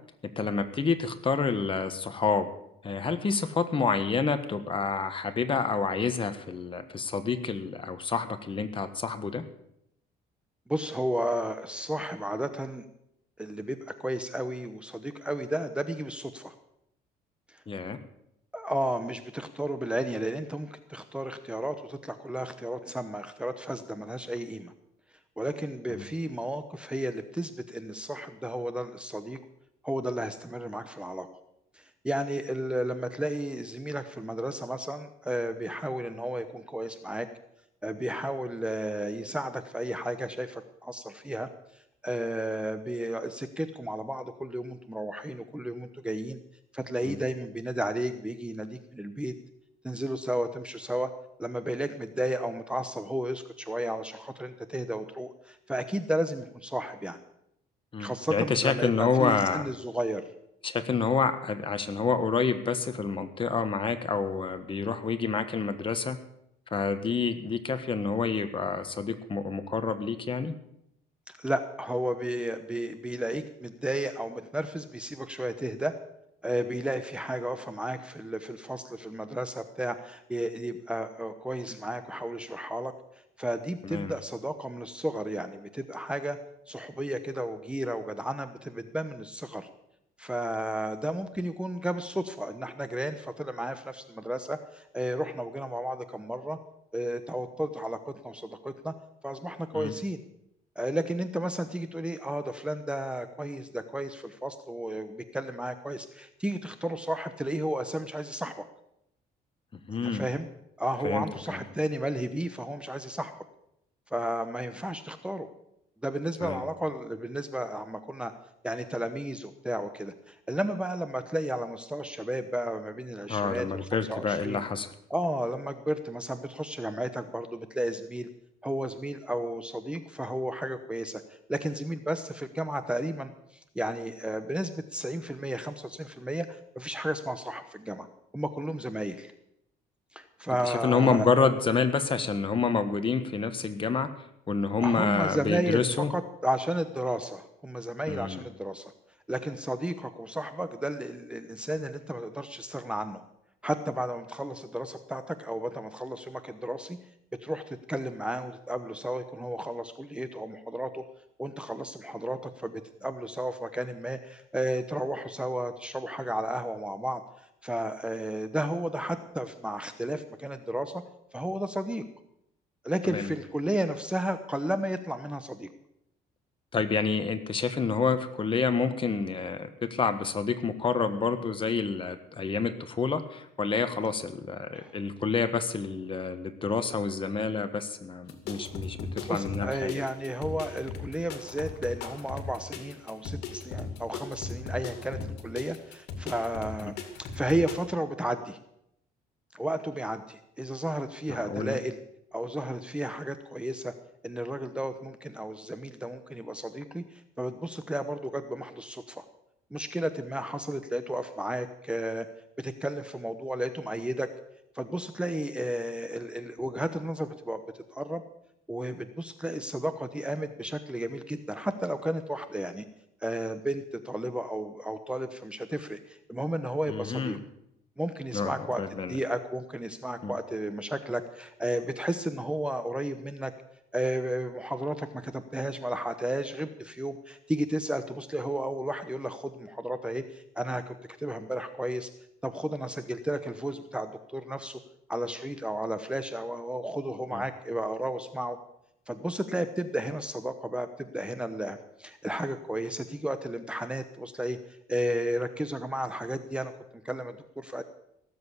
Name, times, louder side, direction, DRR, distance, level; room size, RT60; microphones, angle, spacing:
voice 1, 0.4-2.5 2.8-9.4 17.7-18.0 25.9-26.0 47.0-47.2 57.9-59.7 60.6-66.2 66.7-70.5 83.8-84.1 99.7-99.9 109.9-110.2 111.0-111.6 116.4-116.6 123.3-124.9 140.6-144.1 144.5-146.1 148.1-148.4 173.0-173.3 176.7-190.0 196.9-197.0 201.3-201.8 226.9-227.4 228.3-229.2 230.2-230.3 247.3-247.4, left 5 dB, 30° left, 10 dB, 1.5 m, -28 dB
voice 2, 10.7-12.8 13.4-16.5 17.5-17.6 18.5-24.7 25.4-29.4 29.8-31.3 31.7-37.3 37.8-41.5 42.0-46.4 46.7-49.3 49.8-51.1 51.4-57.2 58.0-60.2 71.3-75.9 76.4-82.9 83.4-86.4 86.7-89.7 90.2-96.6 96.9-98.9 99.2-100.2 100.8-108.6 109.9-110.5 110.8-113.3 114.1-115.5 116.0-118.3 118.6-124.6 125.1-128.3 128.6-133.3 133.7-138.1 138.3-139.3 140.1-141.3 144.8-148.9 149.3-153.2 153.6-157.0 157.4-161.0 161.4-167.2 167.6-171.0 171.3-172.0 172.8-175.7 184.7-184.9 189.3-196.9 197.3-198.6 199.5-202.0 202.3-203.9 204.2-209.2 209.7-212.3 212.6-214.3 214.7-217.6 217.9-218.2 218.7-222.8 223.2-227.4 228.0-233.5 233.9-242.1 242.4-244.8 245.1-248.6 249.1-254.6 254.9-257.8, right 1 dB, 5° right, 9 dB, 1.0 m, -33 dB
sound 1, 188.3-197.7, left 5 dB, 80° left, 2.4 m, -38 dB
17.5 x 7.8 x 8.4 m, 0.78 s
cardioid pair, 110°, 17 cm